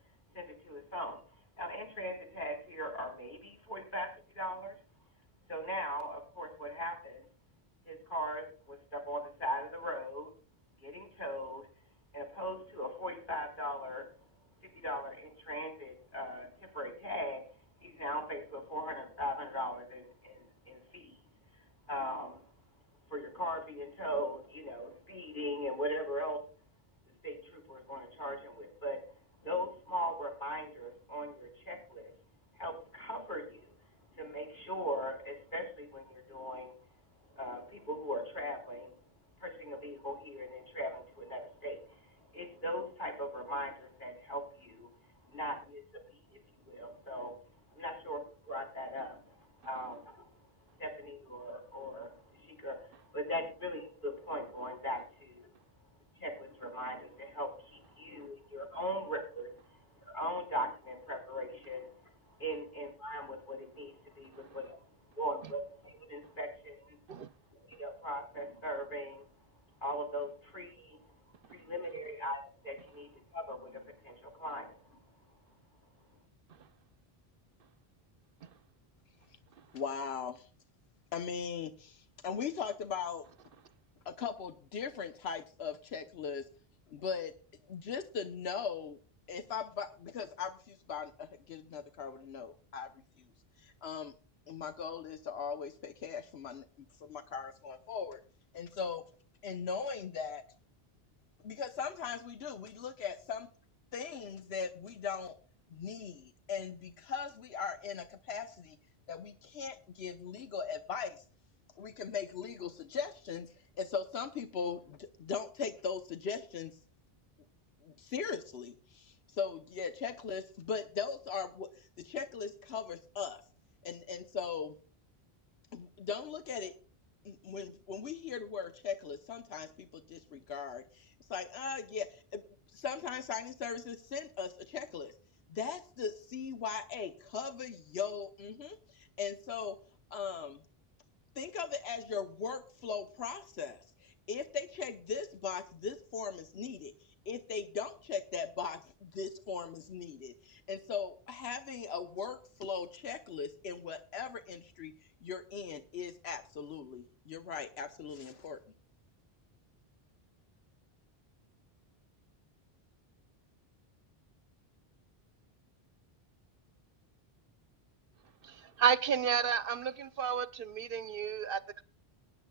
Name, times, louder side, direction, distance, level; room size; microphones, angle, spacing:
voice 1, 0.3-1.2 1.6-4.1 4.3-4.8 5.5-7.2 7.9-10.3 10.8-11.6 12.1-14.0 14.7-17.4 17.8-21.2 21.9-22.4 23.1-26.4 27.1-29.0 29.4-32.1 32.5-33.7 34.1-36.7 37.3-38.9 39.4-44.9 45.2-45.8 46.1-46.4 46.6-47.3 47.7-50.3 50.8-55.5 56.1-64.8 65.2-67.0 67.7-69.2 69.8-71.0 71.5-75.0, equal, 55° left, 4.7 m, -40 dB
voice 2, 79.7-80.5 81.1-83.2 84.0-86.5 86.9-87.3 87.7-89.0 89.3-92.9 93.6-94.1 94.5-96.7 97.0-98.2 98.5-99.0 99.4-100.4 101.4-103.5 103.9-105.4 105.7-108.8 109.1-111.2 111.8-113.5 113.8-116.8 117.8-123.4 123.8-124.7 125.7-126.7 127.2-132.4 132.7-135.1 135.5-139.8 140.1-140.7 141.4-146.9 147.3-154.9 155.2-158.6, left 6 dB, 85° left, 1.1 m, -39 dB
voice 3, 168.4-171.8, right 7 dB, 65° right, 0.8 m, -31 dB
21.0 x 9.9 x 2.2 m
omnidirectional pair, 1.0 m